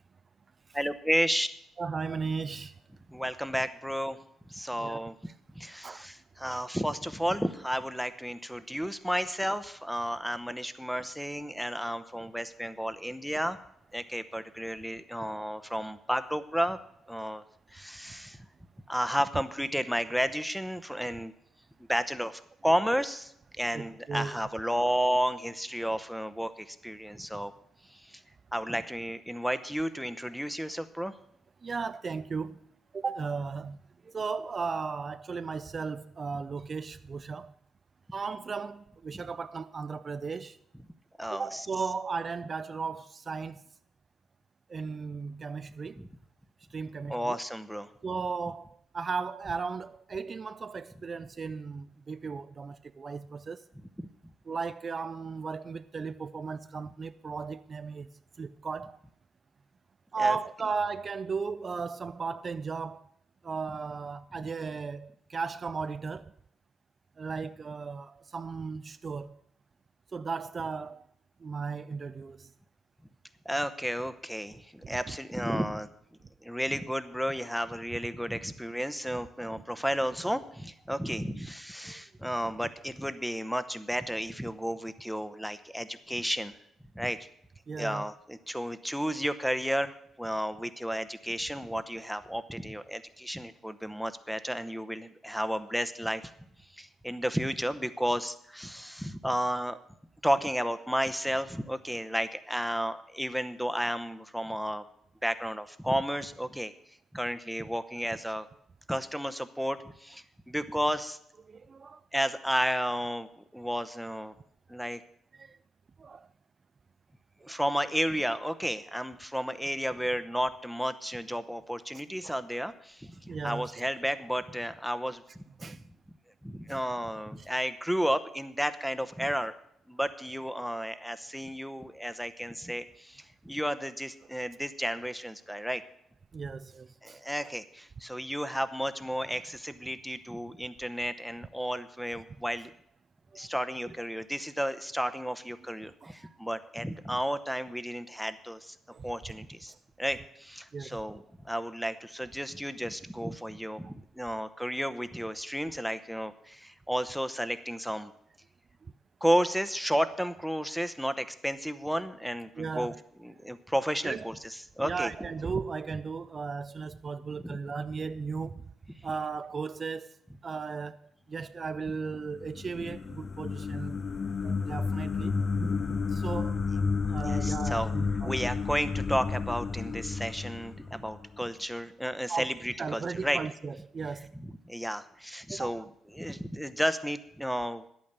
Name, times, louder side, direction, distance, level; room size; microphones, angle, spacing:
voice 1, 0.7-1.5 3.1-4.2 4.5-5.1 5.5-13.6 13.9-16.8 17.1-17.4 17.7-18.4 18.9-21.3 21.9-27.5 27.9-28.2 28.5-31.1 39.1-39.2 41.2-41.7 45.9-46.1 47.1-47.9 60.2-60.4 64.4-64.5 73.4-75.9 76.4-86.5 86.9-87.2 87.8-96.2 96.7-99.8 100.2-104.8 105.2-106.7 107.1-108.5 108.9-111.2 112.1-114.3 114.7-115.0 117.4-125.2 125.6-125.8 126.4-129.5 129.9-135.8 137.0-142.7 143.3-148.8 149.0-149.7 150.0-158.1 159.2-162.9 163.2-165.1 167.4-167.6 175.6-176.0 177.3-177.9 178.2-183.4 184.3-185.8 186.1-187.8, equal, ahead, 0.9 m, -32 dB
voice 2, 1.8-2.8 4.8-5.0 5.8-6.0 6.4-6.7 23.7-24.4 31.6-32.6 32.9-33.8 34.0-37.5 38.1-40.6 41.3-43.6 44.7-46.0 46.7-47.4 48.0-53.6 54.5-58.1 58.4-59.0 60.1-63.1 63.4-66.3 67.2-69.4 70.1-71.0 71.4-72.5 74.8-75.0 81.8-82.0 87.7-88.1 111.5-112.0 115.4-115.6 116.0-116.3 117.5-117.6 122.2-122.4 123.3-123.8 125.6-125.8 136.3-137.2 143.3-143.5 146.0-146.3 148.9-149.1 149.7-149.8 150.7-151.0 153.8-153.9 162.6-163.0 164.0-164.3 164.8-168.6 169.0-170.2 170.4-171.0 171.3-174.0 174.4-175.4 176.1-176.6 177.1-178.3 182.3-184.3 185.5-185.9, right 5 dB, 45° right, 0.4 m, -36 dB
sound 1, 172.1-181.4, left 4 dB, 40° left, 0.5 m, -31 dB
10.5 x 8.7 x 6.7 m
supercardioid pair, 65°, 0 cm